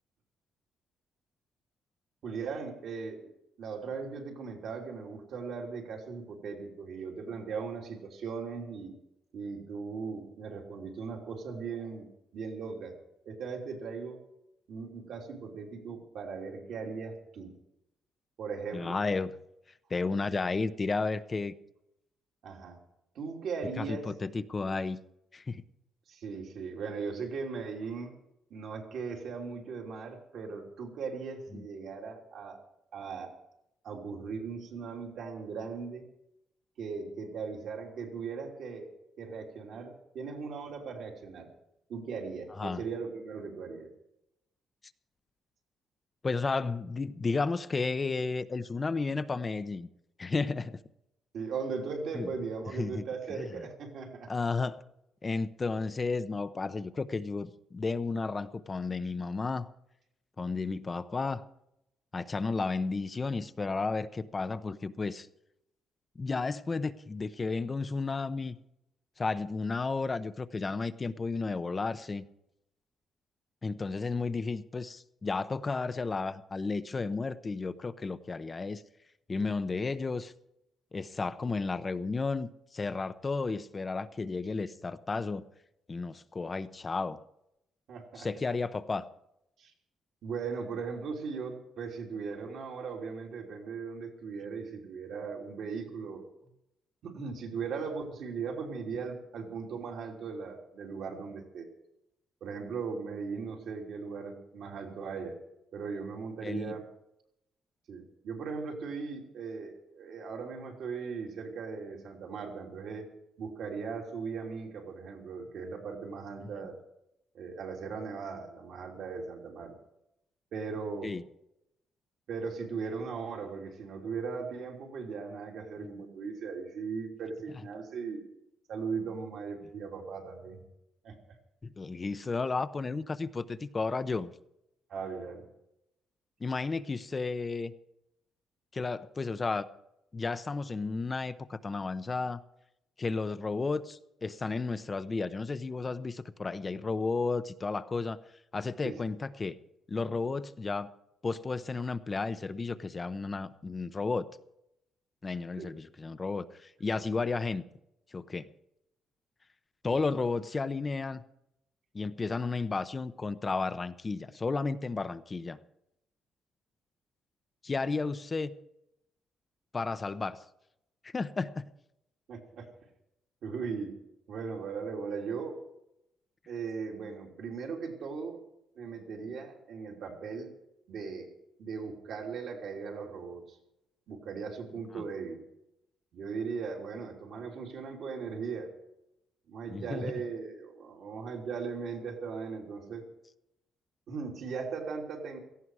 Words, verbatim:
Julián, eh, la otra vez yo te comentaba que me gusta hablar de casos hipotéticos y yo te planteaba unas situaciones y, y tú me respondiste unas cosas bien, bien locas. Esta vez te traigo un, un caso hipotético para ver qué harías tú. Por ejemplo, Ah, de, de una Jair, tira a ver qué, ajá, ¿tú qué qué caso harías? hipotético hay. Sí, sí, bueno, yo sé que en Medellín no es que sea mucho de mar, pero ¿tú qué harías si llegara a, a a ocurrir un tsunami tan grande que, que te avisaran, que tuvieras que, que reaccionar? Tienes una hora para reaccionar. ¿Tú qué harías? ¿Qué Ajá. sería lo primero que tú harías? Pues, o sea, di- digamos que el tsunami viene para Medellín. Sí, donde tú estés, pues digamos que tú estás cerca. Ajá. Entonces, no, parce, yo creo que yo de un arranco para donde mi mamá, para donde mi papá, a echarnos la bendición y esperar a ver qué pasa, porque pues ya después de que, de que venga un tsunami, o sea, yo- una hora, yo creo que ya no hay tiempo de uno de volarse. Entonces es muy difícil, pues ya tocarse a la, al lecho de muerte y yo creo que lo que haría es irme donde ellos, estar como en la reunión, cerrar todo y esperar a que llegue el estartazo y nos coja y chao. ¿Usted qué haría, papá? Bueno, por ejemplo, si yo, pues si tuviera una hora, obviamente depende de dónde estuviera y si tuviera un vehículo, si tuviera la posibilidad, pues me iría al, al punto más alto de la, del lugar donde esté. Por ejemplo, Medellín, no sé qué lugar más alto haya, pero yo me montaría, El, sí. Yo, por ejemplo, estoy, eh, eh, ahora mismo estoy cerca de Santa Marta, entonces buscaría subir a Minca, por ejemplo, que es la parte más Ujú. alta, eh, a la Sierra Nevada, la más alta de Santa Marta. Pero, Sí. pero si tuviera una hora, porque si no tuviera tiempo, pues ya nada que hacer, como tú dices, ahí sí persignarse y saludito a mamá y, y a papá también. Listo, le voy a poner un caso hipotético ahora yo. Ah, bien. Imagine que usted, que la, pues, o sea, ya estamos en una época tan avanzada que los robots están en nuestras vidas. Yo no sé si vos has visto que por ahí ya hay robots y toda la cosa. Hacete de Sí, sí. cuenta que los robots ya, vos podés tener una empleada del servicio que sea una, un robot, una señora del servicio que sea un robot. Y así varia gente. ¿Sí o qué? Todos los robots se alinean y empiezan una invasión contra Barranquilla, solamente en Barranquilla. ¿Qué haría usted para salvarse? Uy, bueno, párale bola. Yo, eh, bueno, primero que todo, me metería en el papel de, de buscarle la caída a los robots. Buscaría su punto Ajá. débil. Yo diría, bueno, estos manes funcionan con energía. Vamos a echarle, vamos a echarle mente a esta vaina. Entonces, si ya está tanta, ten-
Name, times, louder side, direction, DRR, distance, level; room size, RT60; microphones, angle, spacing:
voice 1, 2.2-3.3 3.6-8.9 9.3-12.1 12.3-12.9 13.2-14.2 14.7-17.6 18.4-19.0 22.4-22.8 23.1-24.1 26.1-28.1 28.5-32.6 32.9-33.3 33.8-36.1 36.8-41.5 41.9-43.9 51.3-54.3 87.9-88.3 89.6-89.7 90.2-96.2 97.0-101.7 102.4-105.4 105.7-106.9 107.9-113.1 113.4-116.8 117.3-119.7 120.5-121.1 122.3-128.2 128.7-130.6 131.0-131.3 134.9-135.5 148.8-149.0 155.6-155.7 159.9-160.0 172.3-172.7 173.4-173.9 174.3-175.6 176.5-178.4 178.8-180.5 180.9-181.3 181.6-183.6 184.1-185.4 186.1-188.7 189.5-193.1 194.1-195.4, right 5 dB, 70° right, 1 dB, 3.2 m, -38 dB
voice 2, 18.7-19.3 19.9-21.5 23.8-25.0 25.3-25.6 31.5-31.6 42.6-42.8 46.2-49.9 50.2-50.8 52.1-52.3 52.7-53.0 54.3-54.8 55.2-59.7 60.4-61.4 62.1-65.3 66.2-68.6 69.2-72.3 73.6-78.8 79.3-80.3 80.9-85.4 85.9-87.2 88.2-89.0 106.4-106.7 121.0-121.2 125.8-125.9 131.8-134.3 136.4-137.7 138.7-139.7 140.1-142.4 143.0-148.2 148.5-149.6 149.9-150.9 151.2-154.3 155.2-157.6 158.1-158.5 159.8-161.2 161.9-165.6 167.6-168.5 169.7-170.4 171.0-171.7 184.9-185.0 189.7-190.1, left 4 dB, 30° left, 12 dB, 0.7 m, -33 dB
17.0 x 14.5 x 4.8 m, 0.84 s
cardioid pair, 90°, 0 cm